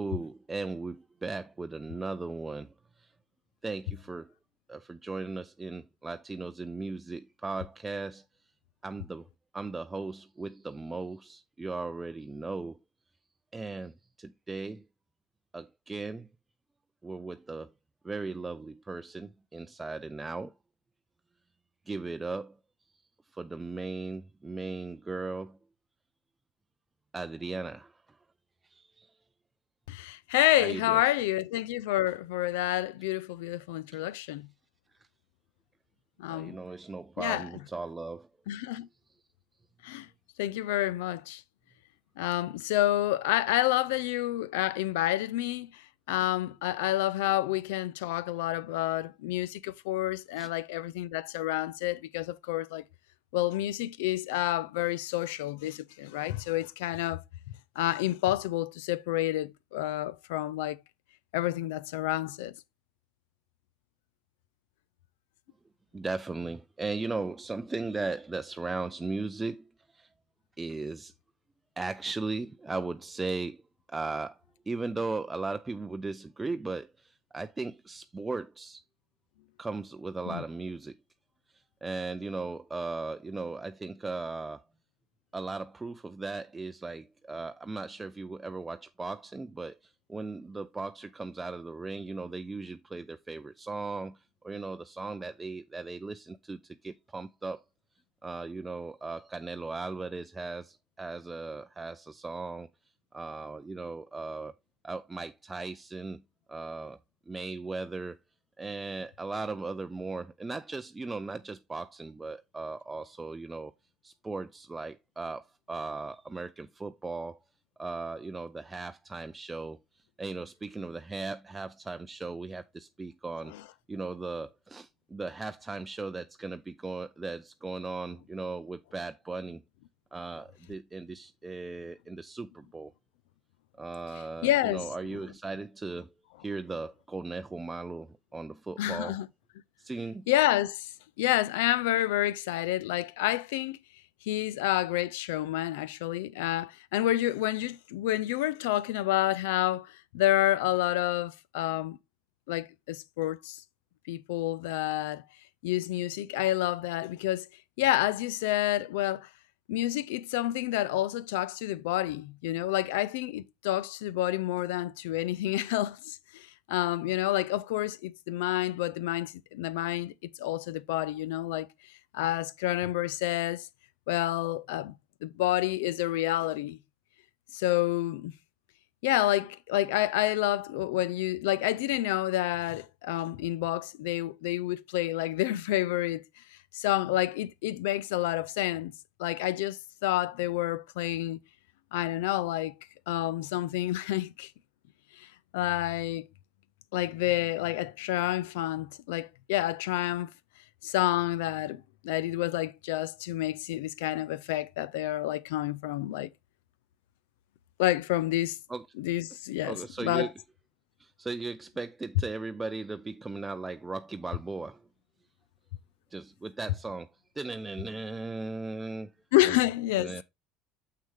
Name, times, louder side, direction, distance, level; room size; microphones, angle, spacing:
voice 1, 0.0-2.7 3.0-3.1 3.6-4.3 4.7-8.2 8.8-9.2 9.5-12.8 13.5-14.8 15.5-16.3 17.0-17.7 18.0-20.5 21.9-22.5 23.4-25.6 27.1-27.9 28.7-29.1 30.6-31.0 33.9-34.0 36.3-38.3 50.4-50.5 65.9-69.6 69.9-70.1 70.6-71.1 71.8-73.6 73.9-74.3 74.7-78.8 79.6-80.9 81.8-84.6 85.3-94.2 94.4-97.6 98.2-102.7 103.1-104.5 104.8-106.2 106.5-107.0 107.3-108.2 108.6-113.7 114.0-117.4 117.8-119.8 120.2-123.5 123.9-129.6 130.1-132.9 133.8-136.1 136.4-139.2 139.8-140.3 208.7-208.9 209.6-210.3 211.0-214.8 216.1-217.1 217.4-219.1 219.5-219.6 220.0-220.2, right 3 dB, 20° right, 0.5 m, -37 dB
voice 2, 29.9-34.5 36.2-36.6 37.2-37.5 38.5-38.9 39.8-40.1 40.4-41.4 42.2-45.7 46.1-52.8 53.3-57.2 57.8-60.8 61.3-62.5 80.3-80.4 123.5-123.6 134.4-135.2 138.8-139.3 140.3-140.9 141.2-143.8 144.3-149.9 150.1-152.0 152.5-153.6 154.1-155.2 155.6-157.5 157.8-159.3 159.7-170.1 170.4-171.7 172.1-173.7 174.1-174.9 175.2-176.8 177.5-178.3 179.0-186.2 186.7-188.9 189.2-189.8 190.0-191.4 191.9-192.7 193.1-194.5 195.2-195.3 195.5-196.3 196.9-200.3 200.8-206.3 207.8-208.6 209.0-210.3 219.3-220.2, left 15 dB, 75° left, 0.4 m, -29 dB
6.7 x 6.2 x 3.3 m
hypercardioid pair, 70°, 0 cm